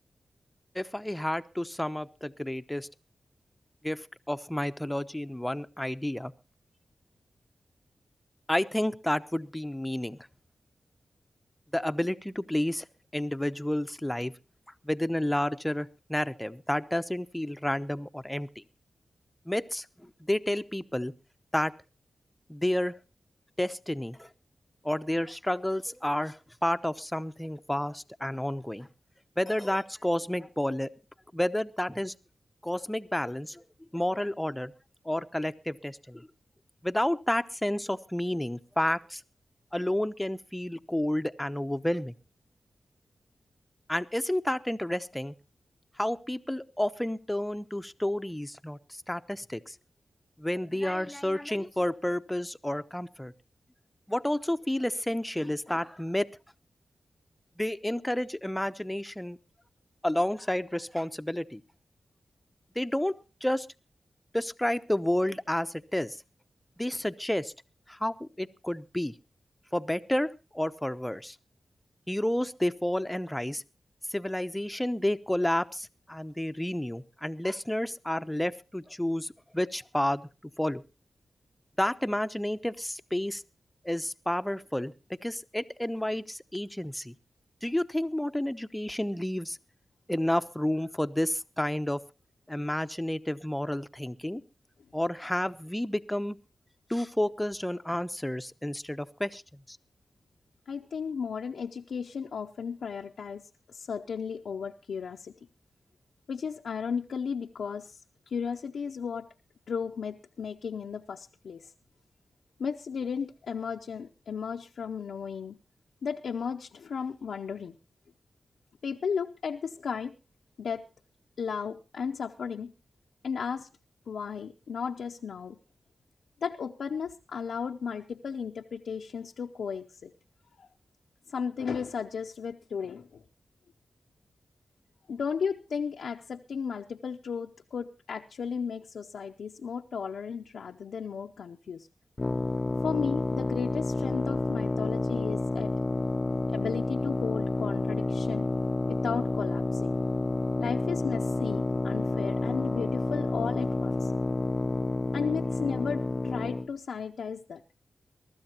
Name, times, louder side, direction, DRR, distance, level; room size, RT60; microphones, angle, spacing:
voice 1, 0.7-2.9 3.8-6.3 8.5-10.2 11.7-12.8 13.1-14.3 14.8-18.6 19.5-21.1 21.5-21.7 22.5-22.9 23.6-24.3 24.8-28.9 29.4-30.9 31.3-32.1 32.6-33.6 33.9-34.7 35.0-36.3 36.8-39.2 39.7-42.1 43.9-45.3 46.0-49.8 50.4-53.3 54.1-56.3 57.6-59.4 60.0-61.6 62.7-63.1 63.4-63.7 64.3-66.2 66.8-67.5 67.9-69.1 69.7-71.4 72.1-73.6 74.1-80.2 80.6-80.8 81.8-83.4 83.8-84.9 85.2-87.1 87.6-89.6 90.1-92.0 92.5-94.4 94.9-96.4 96.9-99.4 99.7-99.8, left 1 dB, 10° left, 11 dB, 0.9 m, -30 dB
voice 2, 100.7-103.4 103.7-105.3 106.3-108.0 108.3-109.3 109.7-111.7 112.6-115.6 116.0-117.8 118.8-120.1 120.6-120.8 121.4-122.7 123.2-123.7 124.1-125.6 126.4-130.1 130.6-130.7 131.3-133.2 135.1-141.9 142.8-145.7 146.5-148.5 148.9-149.9 150.6-154.1 155.1-157.6, left 6 dB, 90° left, 1 dB, 0.7 m, -34 dB
sound 1, 142.2-156.7, left 2 dB, 40° left, 0.6 m, -29 dB
23.0 x 13.0 x 2.9 m, 0.29 s
cardioid pair, 60°, 0 cm